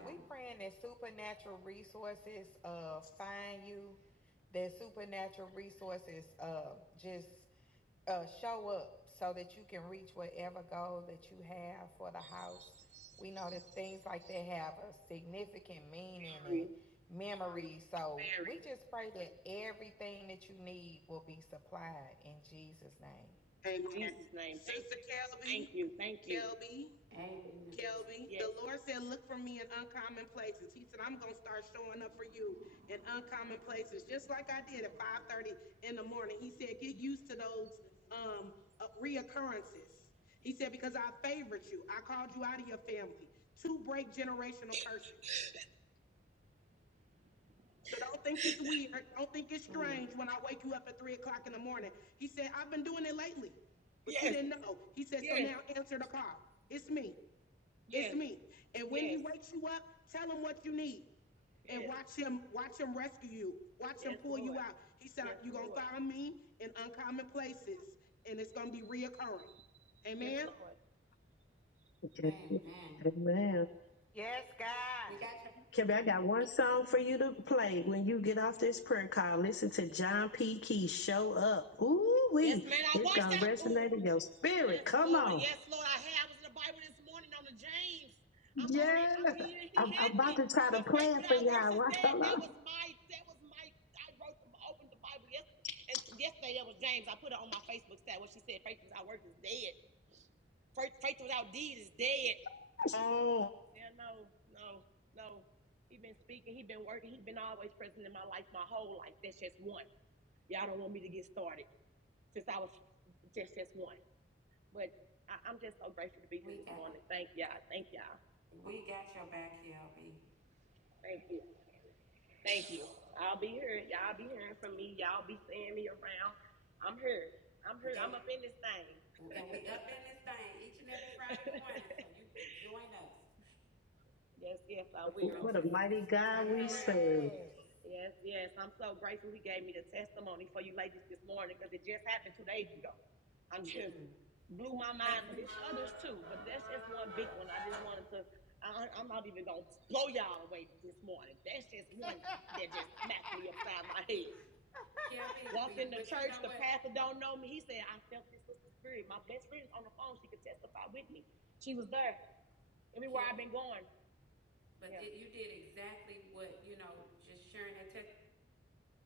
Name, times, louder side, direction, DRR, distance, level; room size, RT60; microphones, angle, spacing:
voice 1, 0.0-4.0 4.5-7.4 8.1-12.7 13.2-16.6 17.1-23.4 74.1-75.2 136.4-137.5 152.0-154.0 154.7-155.6, left 1 dB, 5° left, 5 dB, 1.0 m, -47 dB
voice 2, 12.2-13.6 14.3-14.4 16.2-16.7 18.2-18.6 23.9-24.8 25.4-26.5 28.3-28.5 33.0-33.1 33.4-33.7 44.7-45.7 47.8-48.1 48.3-48.8 54.1-54.4 55.2-55.5 57.9-58.1 58.9-59.2 61.6-61.9 64.0-64.6 65.2-65.8 69.0-69.1 70.2-70.7 82.4-84.0 84.6-88.1 88.4-90.4 90.7-99.7 100.1-100.3 100.7-102.4 103.7-104.8 105.1-105.4 105.9-109.9 110.5-111.6 112.3-112.7 113.3-114.0 114.7-114.9 115.3-118.2 121.0-121.4 122.3-126.3 126.8-127.3 127.6-129.0 129.3-129.8 130.9-132.0 132.3-132.7 134.4-135.5 137.8-142.9 143.5-143.9 144.5-148.3 148.6-149.6 149.9-152.2 152.6-154.3 155.5-158.2 158.8-160.2 160.4-161.2 161.6-162.2 162.9-163.9 164.9-165.0, right 4 dB, 40° right, 12 dB, 1.1 m, -43 dB
voice 3, 23.6-24.1 24.6-24.8 25.1-25.7 26.3-26.9 27.8-35.6 35.8-38.5 38.8-39.9 40.4-43.3 43.6-45.0 47.9-51.9 52.2-53.5 54.2-56.4 56.7-57.1 57.9-58.4 58.7-59.8 60.1-61.0 61.7-63.5 63.8-64.7 65.0-66.3 66.6-67.8 68.2-69.5 70.0-70.5, left 3 dB, 55° left, 8 dB, 1.4 m, -43 dB
voice 4, 27.1-27.8 49.7-50.0 72.2-73.1 75.1-75.5 116.4-116.8 118.5-120.2 127.9-128.1 129.2-133.1 133.4-133.6 135.3-135.7 136.3-137.5 143.9-144.1 145.0-145.4 152.0-152.1 154.1-154.2 155.1-156.6 163.1-163.3 164.7-168.0, right 2 dB, 75° right, 3 dB, 6.5 m, -50 dB
voice 5, 72.2-72.6 73.0-73.7 75.7-82.6 82.9-85.4 88.6-89.5 89.8-92.4 95.9-96.0 102.8-103.5 135.2-137.3, left 3 dB, 85° left, 5 dB, 1.0 m, -33 dB
sound 1, 144.4-148.7, right 1 dB, 90° right, 4.2 m, -49 dB
26.0 x 21.5 x 7.6 m, 0.91 s
head